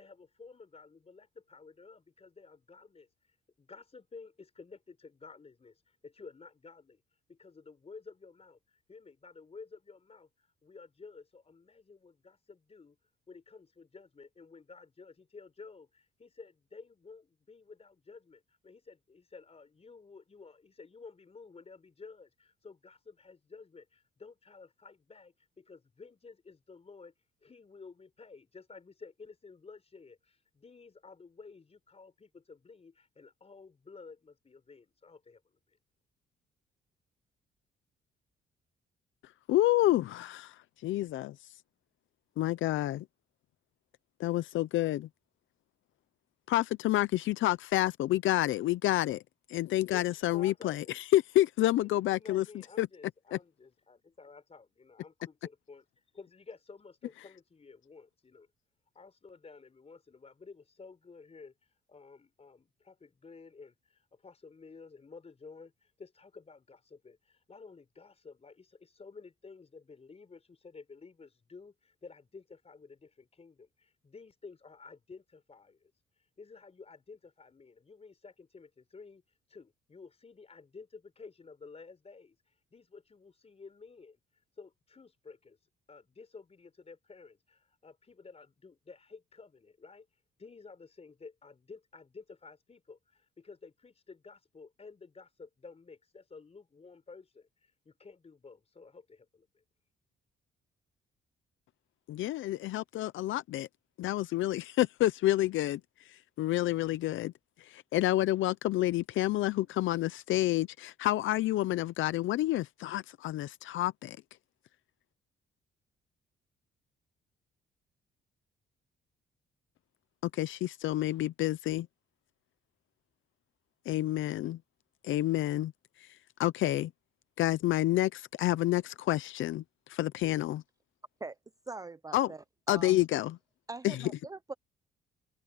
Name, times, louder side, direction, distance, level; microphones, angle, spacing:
voice 1, 0.0-3.1 3.6-7.0 7.3-13.0 13.3-27.1 27.4-35.8 49.9-50.9 51.6-55.9 56.1-58.5 59.0-75.9 76.4-79.2 79.5-82.4 82.7-85.6 85.9-90.1 90.4-99.6, left 4 dB, 30° left, 5.0 m, -52 dB
voice 2, 39.5-40.6 40.8-41.3 42.4-43.0 44.2-45.1 46.5-49.2 49.5-52.4 52.8-52.9 53.3-53.4 102.1-103.7 104.0-105.8 106.1-107.3 107.6-114.2 120.3-121.9 123.9-124.6 125.0-125.7 126.0-126.1 126.4-126.9 127.4-129.6 129.9-130.6 132.1-132.3 132.7-133.4 133.8-134.0, left 15 dB, 80° left, 0.7 m, -29 dB
voice 3, 131.7-132.9 133.7-134.5, right 3 dB, 15° right, 0.6 m, -42 dB
cardioid pair, 90°, 20 cm